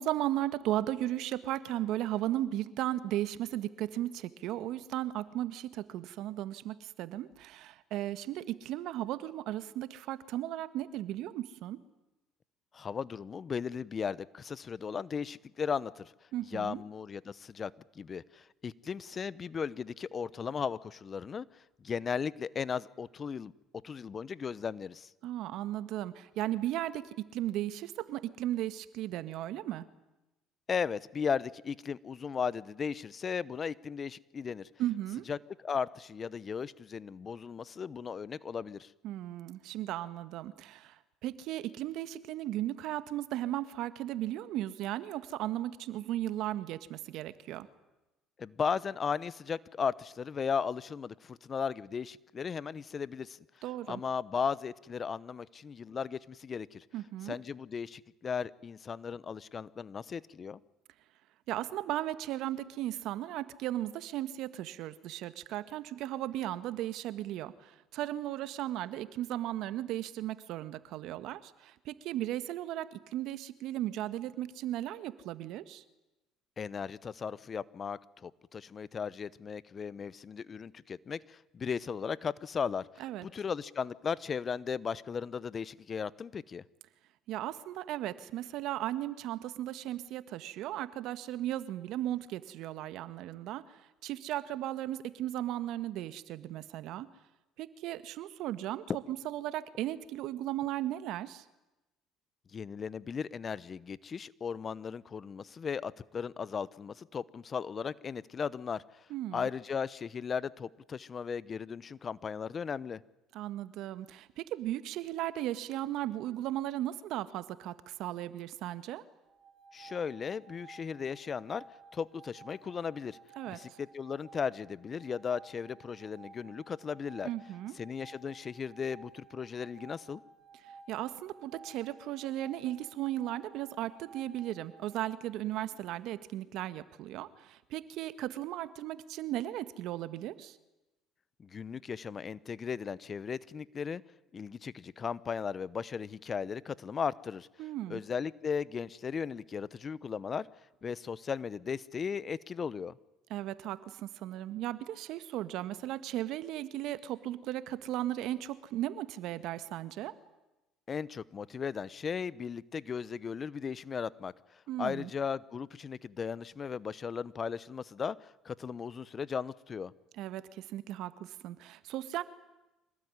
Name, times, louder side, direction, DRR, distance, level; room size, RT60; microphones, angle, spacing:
voice 1, 0.0-11.8 16.3-16.8 25.2-29.8 34.8-35.3 39.0-47.7 53.6-54.0 56.9-57.4 61.5-75.8 83.0-83.2 87.3-97.1 97.6-101.4 109.1-109.4 113.3-119.0 123.4-123.6 127.2-127.8 130.9-140.6 147.6-148.0 153.3-160.1 164.7-165.1 170.2-172.2, right 13 dB, 70° right, 13 dB, 1.6 m, -36 dB
voice 2, 12.7-16.1 16.5-21.4 21.8-23.5 23.8-25.1 30.7-34.7 35.3-38.9 48.4-53.4 53.9-56.8 57.2-60.6 76.6-86.6 102.5-108.8 109.3-113.0 119.7-121.6 121.9-123.2 123.5-127.3 127.8-130.2 141.4-144.0 144.3-147.5 147.9-150.5 150.8-152.9 160.9-169.9, left 6 dB, 40° left, 20 dB, 0.9 m, -36 dB
sound 1, 119.3-135.1, right 4 dB, 40° right, 5.7 m, -55 dB
25.5 x 19.0 x 9.8 m, 0.98 s
supercardioid pair, 75°, 0 cm